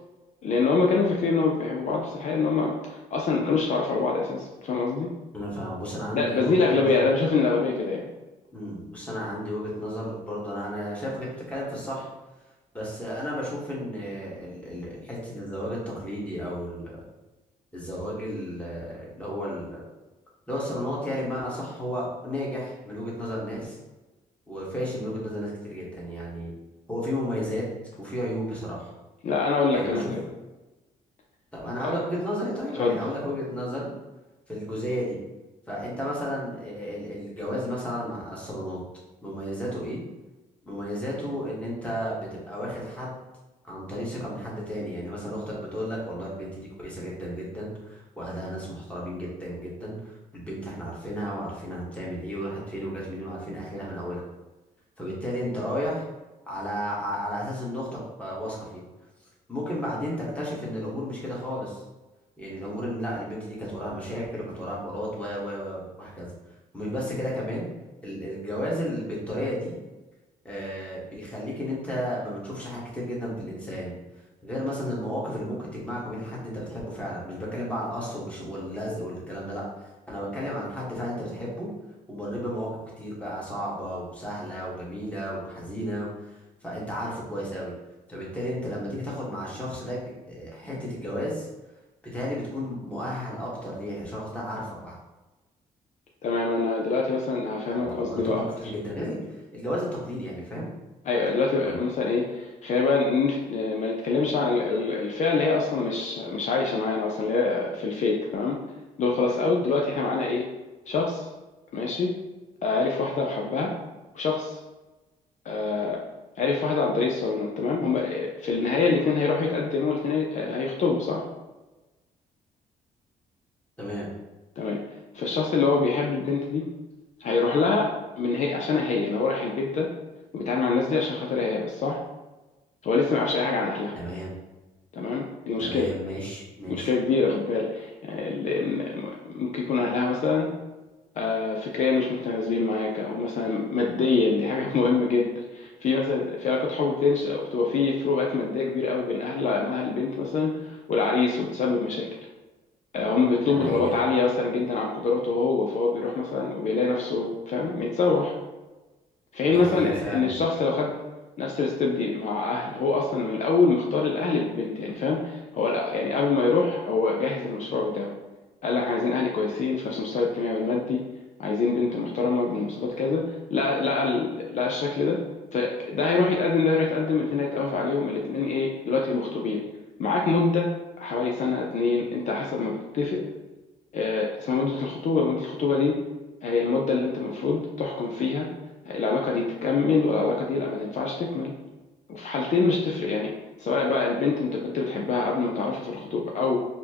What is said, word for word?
لان هم كانوا فاكرين ان هم بيحبوا بعض، بس الحقيقه ان هم اصلا ما كانوش يتعرفوا على بعض اساسا. فاهم قصدي؟ انا فاهم. بص انا ده بس عندي دي وجهة الاغلبيه، انا نظر. بشوف ان الاغلبيه كده يعني. مم. بص انا عندي وجهة نظر برضه، انا انا شايفك انت بتتكلم في الصح. بس انا بشوف ان ال- ال- ال- حتة الزواج التقليدي او ال- الزواج ال- اللي هو ال- اللي هو الصالونات يعني، بمعنى صح، هو ناجح من وجهة نظر ناس وفاشل من وجهة نظر ناس كتير جدا يعني. هو فيه مميزات وفيه عيوب بصراحة. لا انا اقول لك يعني انا بشوف. كده. طب انا هقول لك وجهة نظري، طيب يعني اتفضل. هقول لك وجهة نظري في الجزئية دي. فانت مثلا ال- الجواز مثلا مع الصالونات مميزاته ايه؟ مميزاته ان انت بتبقى واخد حد عن طريق ثقة من حد تاني. يعني مثلا اختك بتقول لك والله البنت دي كويسة جدا جدا، واهلها ناس محترمين جدا جدا، البنت احنا عارفينها وعارفينها بتعمل ايه وراحت فين وجات منين وعارفين اهلها من اولها. فبالتالي انت رايح على على اساس ان اختك واثقة فيها. ممكن بعدين تكتشف ان الامور مش كده خالص. يعني الامور ان لا، البنت دي كانت وراها مشاكل وكانت وراها حوارات و و و وهكذا. ومش بس كده كمان، ال- الجواز اللي بالطريقه دي آه بيخليك ان انت ما بتشوفش حاجات كتير جدا في الانسان، غير مثلا المواقف اللي ممكن تجمعك ما بين حد انت بتحبه فعلا. مش بتكلم بقى على القصر ومش واللزق والكلام ده، لا، انا بتكلم عن حد فعلا انت بتحبه ومريت بمواقف كتير بقى صعبة وسهلة وجميلة وحزينة، فانت عارفه كويس قوي. فبالتالي انت لما تيجي تاخد مع الشخص ده ج- آه، حتة الجواز، بالتالي بتكون مؤهل اكتر ليه، عشان الشخص ده عارفك وع- تمام، انا دلوقتي مثلا هفهمك قصدي بقى فمنطقتهم كتير اكتر. جدا غير الجواز التقليدي يعني، فاهم. ايوه دلوقتي بقى قول. مثلا ايه، خلينا بقى نف- ما نتكلمش عن ال- ال- الفئه اللي هي اصلا مش مش عايشه معانا اصلا، اللي هي في الفيك. تمام، دول خلاص اوت. دلوقتي احنا معانا ايه؟ شخص ماشي، آه، عرف واحده وحبها، وشخص آه، عرف واحده عن طريق الصالونات. تمام، هم في النهايه الاثنين هيروحوا يتقدموا، والاثنين هيخطبوا، صح؟ تمام. تمام. فالشخص اللي هو بيحب البنت دي هيروح لها من هي عشانها هي، يعني هو رايح البيت ده وبيتعامل مع الناس دي عشان خاطرها هي بس، صح؟ هو لسه ما يعرفش اي حاجه عن اهلها. تمام. تمام، دي مشكله، تمام. ماشي مشكله ماشي. كبيره، خد بالك. يعني لان ممكن يكون اهلها مثلا آه، فكريا مش متناسبين معاك، او مثلا ماديا، دي حاجه مهمه جدا. في مثلا في علاقات حب بتنشأ بتبقى في فروقات ماديه كبيره قوي بين اهل اهل البنت مثلا والعريس، وبتسبب مشاكل. آه، هم بيطلبوا طلبات تمام. عاليه مثلا جدا عن قدراته هو، فهو بيروح مثلا وبيلاقي نفسه فاهم متسوح. في حين تمام مثلا ان فعلا. الشخص لو خد نفس الستيب دي مع اهل، هو اصلا من الاول مختار الاهل للبنت، يعني فاهم. هو لا يعني قبل ما يروح هو جهز المشروع بتاعه، قال لك عايزين اهل كويسين في نفس المستوى الاجتماعي والمادي، عايزين بنت محترمه بمواصفات كذا. لا لا لا الشكل ده، فده هيروح يتقدم، ده هيروح يتقدم، الاثنين هيتوافق عليهم، الاثنين ايه دلوقتي مخطوبين. معاك مده حوالي سنه اتنين، انت حسب ما بتتفق. آه، اسمها مدة الخطوبة. مدة الخطوبة دي هي المدة اللي انت المفروض تحكم فيها العلاقة دي تكمل ولا العلاقة دي لا ما تنفعش تكمل. وفي حالتين مش تفرق، يعني سواء بقى البنت انت كنت بتحبها قبل ما تعرفها في الخطوبة، او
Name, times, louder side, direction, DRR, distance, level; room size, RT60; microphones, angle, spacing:
voice 1, 0.4-5.1 6.1-8.1 29.2-30.2 31.8-31.9 32.8-33.0 96.2-98.4 101.1-108.6 109.0-110.5 110.9-111.3 111.7-112.1 112.6-113.7 114.1-114.6 115.4-116.0 116.4-121.2 124.6-124.8 125.1-126.7 127.2-129.9 130.3-132.0 132.8-133.9 134.9-135.9 136.7-140.5 141.2-152.1 152.9-158.3 159.3-161.0 161.4-168.1 168.6-171.0 171.4-175.2 175.5-179.6 180.0-183.2 183.9-186.0 186.4-188.5 188.9-191.5 192.1-193.3 193.6-196.6, left 4 dB, 50° left, -1 dB, 0.5 m, -25 dB
voice 2, 5.3-7.0 8.5-12.1 12.7-17.0 17.7-19.8 20.5-23.8 24.5-26.5 26.9-27.6 28.0-28.9 29.7-30.1 31.5-33.9 34.5-35.2 35.7-38.8 39.2-40.0 40.6-43.2 43.6-46.5 46.8-54.2 55.0-56.0 56.5-58.8 59.5-61.8 62.4-66.3 66.7-67.7 68.0-69.8 70.4-73.9 74.4-81.7 82.1-82.7 83.0-87.7 88.1-91.5 92.1-95.0 97.7-99.2 99.5-100.7 101.6-101.8 123.8-124.1 133.9-134.3 135.6-136.9 153.4-154.0 159.5-160.3, equal, 10° left, -5 dB, 1.3 m, -33 dB
4.3 x 2.2 x 2.8 m, 1.1 s
cardioid pair, 95°, 15 cm